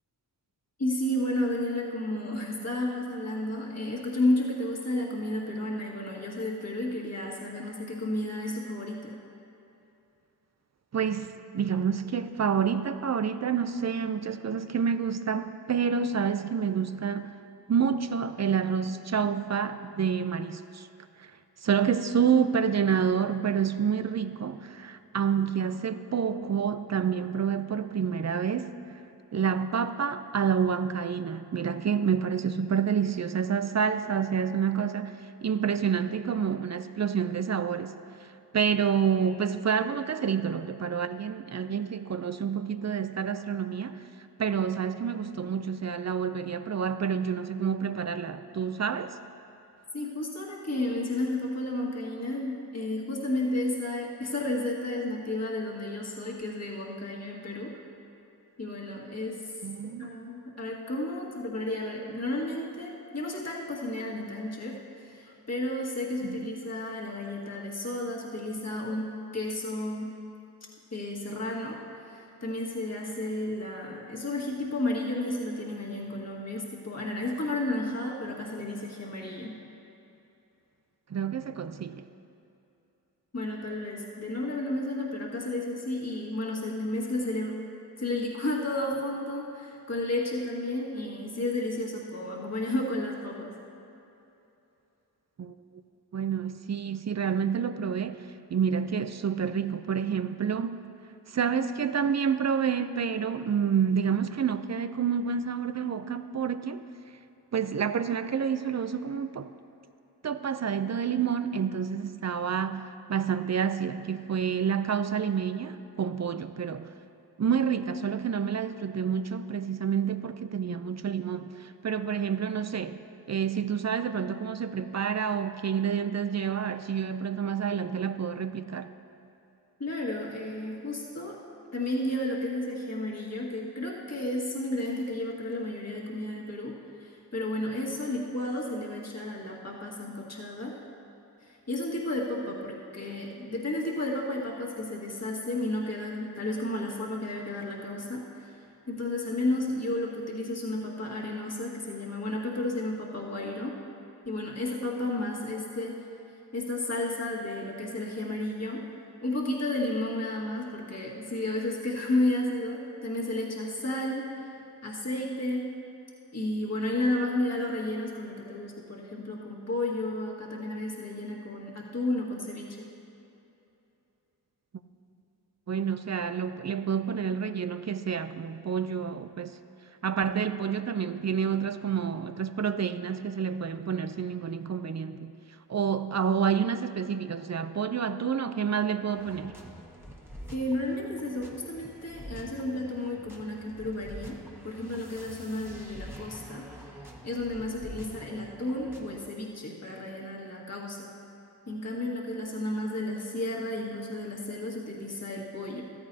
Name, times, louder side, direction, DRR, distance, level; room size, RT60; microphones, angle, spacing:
voice 1, 0.8-9.1 49.9-57.7 58.6-59.5 60.0-70.1 70.9-79.5 83.3-87.6 88.0-93.5 129.8-131.4 131.7-136.7 137.0-140.8 141.4-148.6 148.9-153.7 154.3-156.0 156.5-158.8 159.2-164.3 164.8-165.7 166.3-172.9 190.5-197.0 197.2-201.1 201.7-205.8, left 1 dB, 40° left, -3 dB, 1.8 m, -32 dB
voice 2, 10.9-17.3 17.7-20.9 21.2-21.3 21.6-29.0 29.3-44.1 44.4-49.2 59.6-60.2 66.2-66.4 81.1-82.1 95.4-95.5 96.1-100.8 101.3-106.9 107.5-109.5 110.2-116.9 117.4-128.9 175.7-179.6 180.0-185.3 185.7-189.6, right 7 dB, 40° right, 11 dB, 0.5 m, -28 dB
sound 1, 189.1-199.3, equal, 5° right, 1.6 m, -46 dB
14.0 x 13.5 x 2.8 m, 2.9 s
cardioid pair, 50°, 41 cm